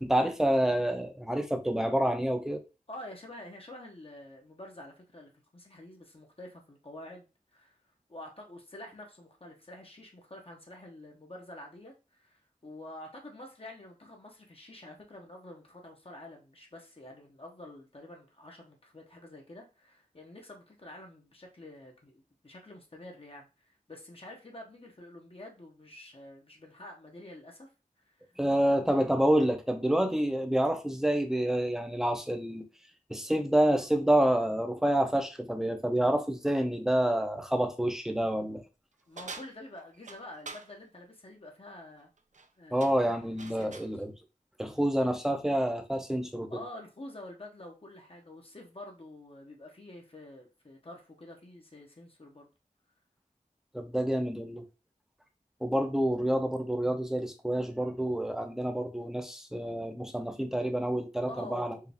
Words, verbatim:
أنت عارفها عارفها بتبقى عبارة عن إيه وكده؟ اه، هي شبه هي شبه المبارزة على فكرة اللي في الخماسي الحديث، بس مختلفة في القواعد. واعتقد والسلاح نفسه مختلف، سلاح الشيش مختلف عن سلاح المبارزة العادية. واعتقد مصر، يعني منتخب مصر في الشيش على فكرة من افضل المنتخبات على مستوى العالم، مش بس يعني من افضل تقريبا عشر منتخبات حاجة زي كده. يعني نكسب بطولة العالم بشكل بشكل مستمر يعني. بس مش عارف ليه بقى بنيجي في الاولمبياد ومش مش بنحقق ميدالية للاسف. آه، طب طب أقول لك، طب دلوقتي بيعرفوا إزاي بي يعني العص ال- السيف ده السيف ده رفيع فشخ، فبي فبيعرفوا إزاي إن ده خبط في وش ده ولا؟ ما هو كل ده بيبقى اجهزة بقى، البدلة اللي انت لابسها دي بيبقى فيها آه، اه فيها يعني ال- سنسور. ال- الخوذة نفسها فيها فيها سنسور وكده. اه، الخوذة والبدلة وكل حاجة، والسيف برضو بيبقى فيه في في طرفه كده فيه س- سنسور برضو. طب ده جامد والله. وبرضه الرياضة برضه رياضة زي الاسكواش برضه عندنا برضه ناس آه، مصنفين تقريبا أول ثلاثة اه، أربعة هو على.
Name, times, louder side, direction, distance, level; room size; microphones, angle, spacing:
voice 1, 0.0-2.6 28.4-32.6 33.1-38.6 42.7-44.1 44.6-46.5 53.7-54.6 55.6-61.7, right 1 dB, 5° right, 0.6 m, -28 dB
voice 2, 2.9-7.3 7.5-7.8 8.1-27.7 28.2-28.3 39.1-42.1 42.6-43.0 43.5-44.0 46.5-52.5 61.3-61.8, left 1 dB, 40° left, 0.9 m, -48 dB
sound 1, 39.2-40.7 42.2-42.5 42.8-44.0, right 4 dB, 60° right, 0.5 m, -46 dB
4.6 x 2.5 x 3.4 m
wide cardioid pair, 75°, 14 cm